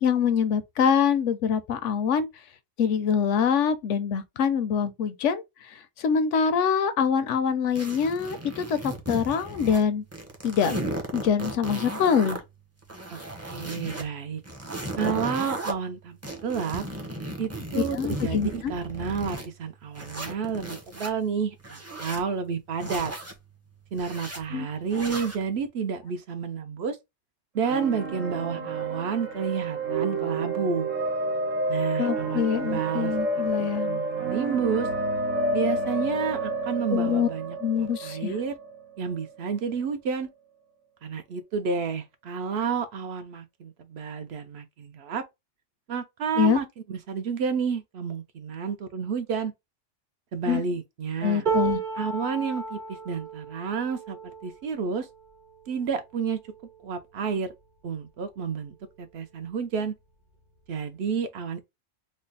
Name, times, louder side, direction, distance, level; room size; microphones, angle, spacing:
voice 1, 0.0-2.3 2.8-10.0 10.4-10.8 11.1-12.4 17.7-18.7 24.5-24.7 32.0-34.0 36.9-37.3 37.6-38.3 46.4-46.6 50.5-50.6 51.2-51.8, left 7 dB, 75° left, 0.9 m, -25 dB
sound 1, 7.8-9.8 10.1-12.4 12.8-14.0 14.4-15.7 16.2-19.5 19.9-21.1 21.6-22.2 22.8-23.3 23.9-24.4 24.9-25.4, right 1 dB, 20° right, 0.5 m, -35 dB
voice 2, 13.5-14.4 15.0-16.9 17.4-23.1 23.9-27.0 27.5-30.9 31.7-33.1 33.6-34.9 35.5-38.6 39.0-40.3 41.0-45.2 45.9-49.5 50.3-51.4 52.0-55.1 55.7-56.4 56.8-57.5 57.8-59.9 60.7-61.6, right 6 dB, 65° right, 0.8 m, -30 dB
sound 2, 27.6-39.3, right 2 dB, 90° right, 1.6 m, -30 dB
sound 3, 51.5-57.6 58.2-58.4 58.7-59.4 60.4-60.5, right 5 dB, 40° right, 1.0 m, -34 dB
3.3 x 2.1 x 3.8 m
omnidirectional pair, 1.3 m